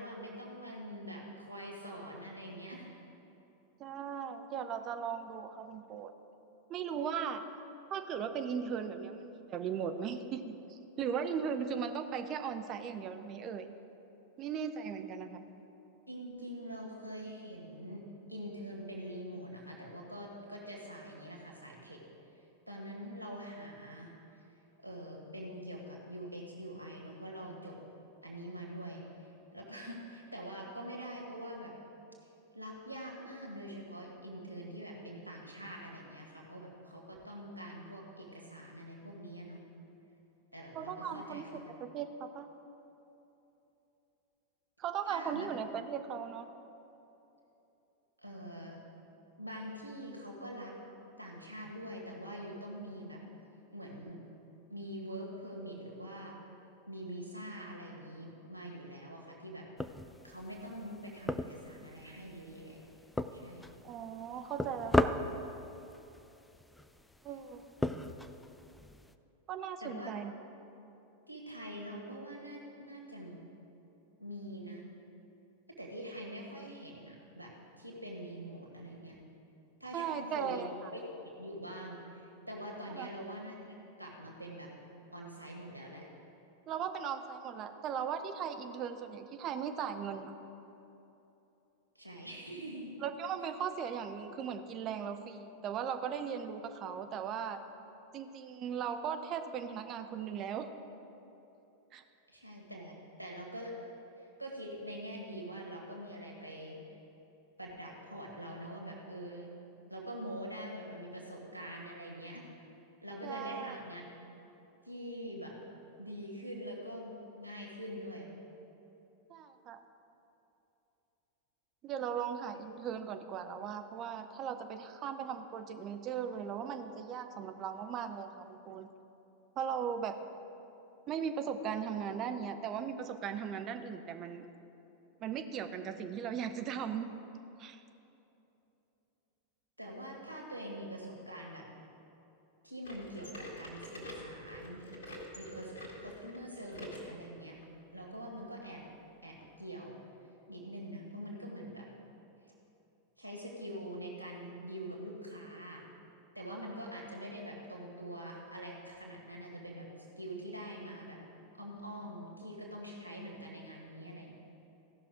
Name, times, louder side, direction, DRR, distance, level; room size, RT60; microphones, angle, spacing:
voice 1, 0.0-2.9 16.1-18.0 18.3-22.0 22.7-24.1 24.8-27.8 28.2-31.7 32.5-39.6 40.5-41.6 45.1-45.5 48.2-48.8 49.4-50.7 51.2-53.2 53.7-54.2 54.7-56.4 56.9-59.7 60.2-62.8 63.3-63.7 69.8-70.1 71.3-73.4 74.2-74.8 75.7-79.2 79.8-80.6 80.9-81.0 81.4-83.6 84.0-84.7 85.1-86.0 91.9-92.9 102.3-103.7 104.2-107.0 107.6-109.5 109.9-112.5 113.0-114.3 114.8-115.6 116.0-118.3 122.5-122.6 139.8-141.6 142.6-144.8 145.3-147.6 147.9-148.9 149.2-150.0 150.5-151.9 153.2-155.8 156.3-159.9 160.2-161.2 161.5-164.3, equal, 90° left, -2 dB, 1.8 m, -44 dB
voice 2, 3.8-6.1 6.7-7.4 7.9-13.7 14.4-15.4 40.7-41.4 41.8-42.5 44.8-46.5 63.8-65.2 67.2-67.6 69.5-70.3 79.9-80.9 83.0-83.1 86.7-90.3 93.0-97.6 98.1-100.7 101.9-102.0 113.2-113.8 119.3-119.8 121.8-128.9 129.6-130.2 131.1-134.4 135.2-137.1 137.6-137.8, right 7 dB, 35° right, 7 dB, 0.6 m, -38 dB
sound 1, 59.8-69.1, left 1 dB, 5° left, 0.4 m, -38 dB
sound 2, 142.8-147.1 147.6-147.7 148.4-148.5 149.4-149.5, left 1 dB, 60° left, 2.0 m, -47 dB
15.5 x 6.0 x 5.0 m, 2.9 s
figure-of-eight pair, 90°, 0 cm